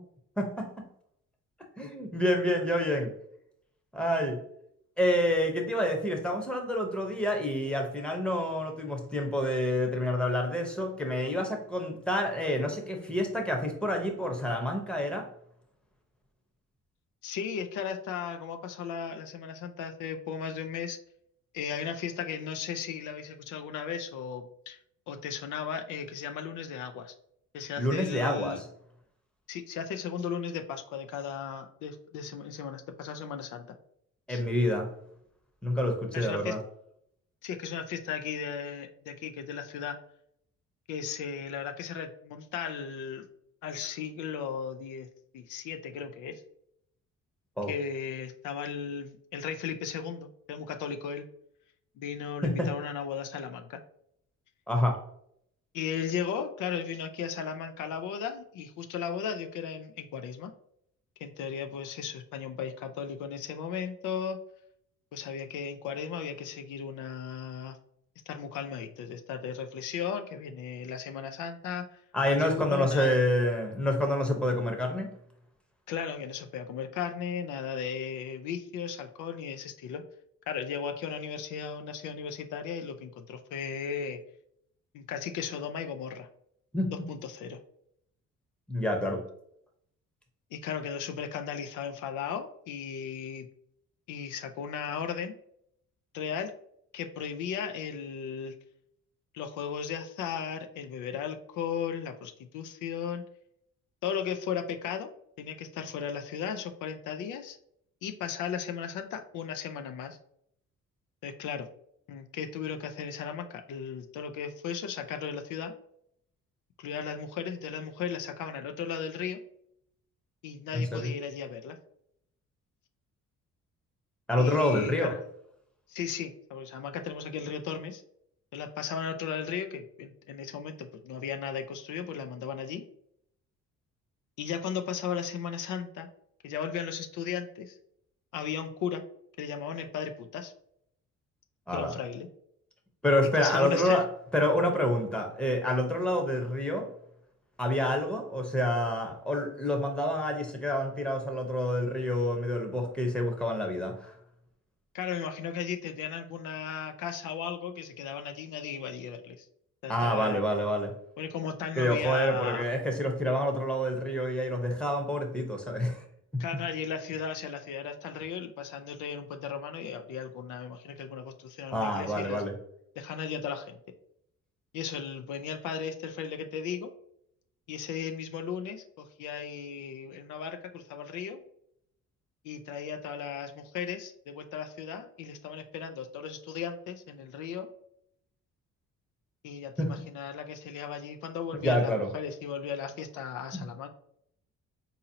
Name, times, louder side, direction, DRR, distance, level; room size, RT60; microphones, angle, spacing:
voice 1, 0.4-0.8 1.8-3.1 3.9-4.4 5.0-15.3 27.8-28.7 34.3-34.9 35.6-36.6 47.6-47.7 52.4-52.7 54.7-55.0 72.1-75.1 86.7-86.9 88.7-89.2 120.7-121.1 124.3-125.1 141.7-141.9 143.0-144.1 144.3-146.9 147.6-154.1 159.9-160.9 161.8-166.0 166.3-166.4 171.7-172.5 189.8-189.9 191.5-192.1 193.5-193.6, left 1 dB, 5° left, 2 dB, 0.8 m, -28 dB
voice 2, 17.2-21.0 21.5-24.8 25.1-27.1 27.5-28.6 29.5-33.8 34.3-34.4 36.1-36.5 37.4-40.0 40.9-43.3 43.6-45.1 45.3-46.4 47.7-51.3 52.0-53.8 55.7-60.5 61.2-64.4 65.1-67.8 68.3-72.0 72.3-73.2 75.9-80.0 80.5-84.2 84.9-86.3 87.1-87.6 90.5-93.5 94.1-95.3 96.1-96.5 96.9-98.5 99.3-103.2 104.0-105.1 105.4-107.6 108.0-110.2 111.2-111.7 112.1-115.7 116.8-119.4 120.4-121.8 124.4-125.2 125.9-128.0 128.5-132.8 134.4-136.1 136.4-137.8 138.3-139.0 139.4-140.5 141.7-142.3 143.2-144.0 154.9-159.5 159.8-160.4 161.2-162.7 166.4-172.4 173.0-173.8 174.7-176.9 177.7-181.4 182.4-187.7 189.4-193.9, left 7 dB, 80° left, 6 dB, 0.5 m, -36 dB
3.9 x 2.7 x 2.7 m, 0.71 s
cardioid pair, 90°, 30 cm